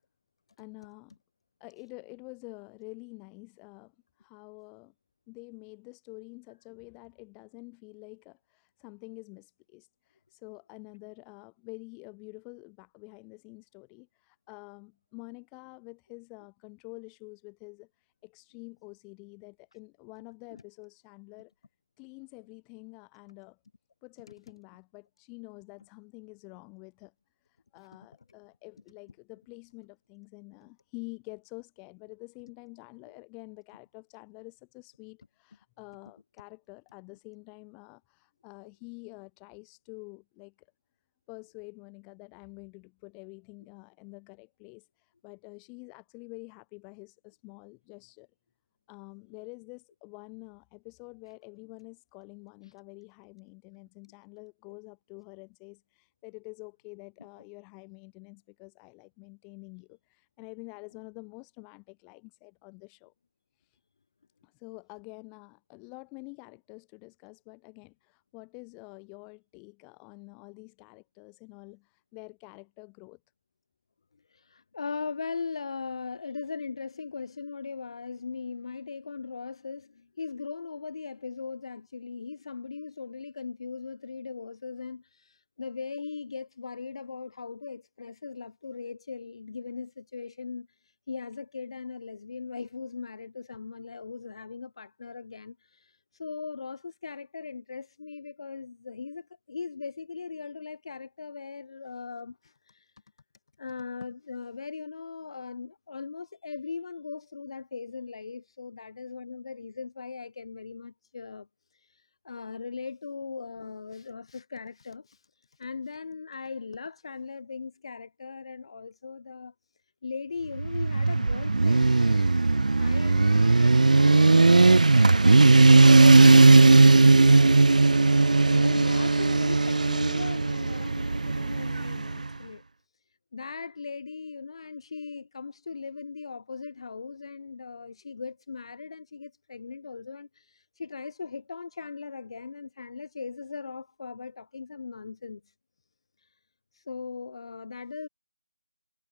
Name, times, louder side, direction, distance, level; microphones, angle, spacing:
voice 1, 0.6-1.1 1.6-4.9 5.3-21.5 22.0-23.6 24.0-27.1 27.4-40.7 41.3-48.3 48.9-63.1 63.6-63.8 64.4-73.2, left 39 dB, 10° left, 7.6 m, -48 dB
voice 2, 74.3-102.9 103.6-111.5 111.7-119.5 120.0-122.3 122.8-132.6 133.3-145.5 146.2-146.4 146.7-148.1, left 5 dB, 40° left, 6.3 m, -39 dB
Motorcycle, 120.6-132.3, right 3 dB, 65° right, 0.6 m, -18 dB
figure-of-eight pair, 165°, 4 cm